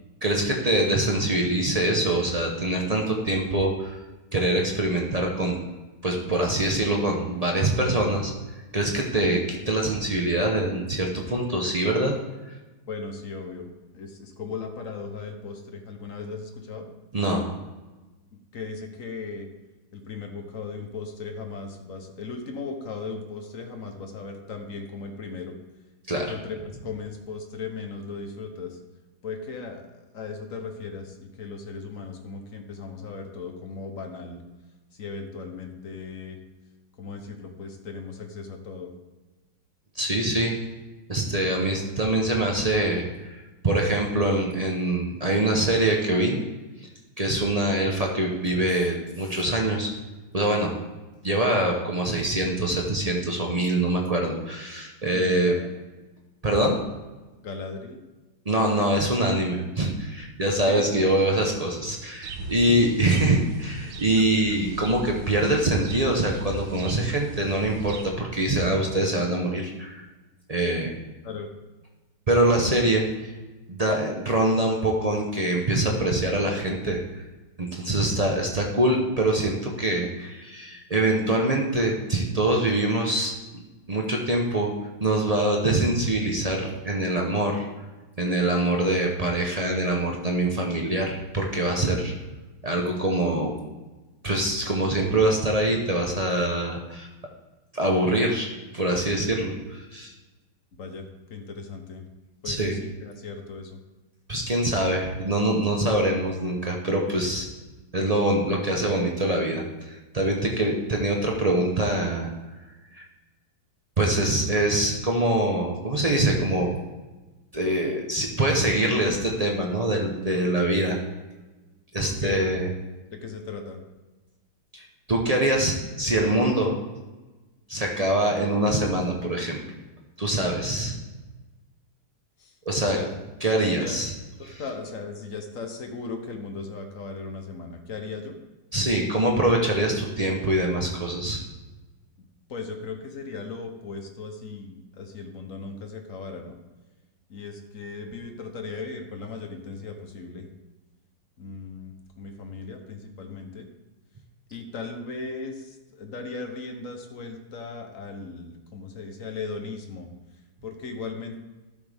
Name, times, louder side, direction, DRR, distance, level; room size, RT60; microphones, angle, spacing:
voice 1, 0.2-4.0 4.3-5.6 6.0-8.3 8.7-12.1 12.5-12.6 17.1-17.6 26.1-26.4 39.9-40.6 41.1-46.4 47.2-49.9 50.3-50.8 51.2-55.5 56.4-56.8 58.5-70.0 70.5-70.9 72.3-73.3 73.7-77.2 77.6-83.3 83.9-84.7 85.0-87.7 88.2-92.1 92.6-93.5 94.2-97.1 97.7-100.1 102.4-102.8 104.3-107.5 107.9-112.3 112.9-113.0 114.0-116.7 117.5-121.0 121.9-122.7 124.7-126.8 127.7-129.6 130.2-130.9 132.7-133.0 133.4-134.1 138.7-141.4, right 1 dB, 50° right, 0 dB, 0.4 m, -24 dB
voice 2, 12.9-16.9 18.5-19.5 19.9-25.5 26.1-28.8 29.2-34.4 34.9-36.4 37.0-38.9 55.1-55.7 57.4-58.0 60.4-61.1 71.2-71.5 72.7-72.8 100.7-102.1 102.4-103.8 122.0-122.4 123.1-123.8 132.4-133.1 133.6-133.9 134.4-138.4 142.5-146.6 147.3-150.5 151.4-153.7 154.5-160.1 160.6-161.4, left 4 dB, 50° left, 5 dB, 1.1 m, -37 dB
sound 1, 62.2-68.1, right 2 dB, 75° right, 1.6 m, -38 dB
12.0 x 7.0 x 3.5 m, 1.2 s
omnidirectional pair, 2.3 m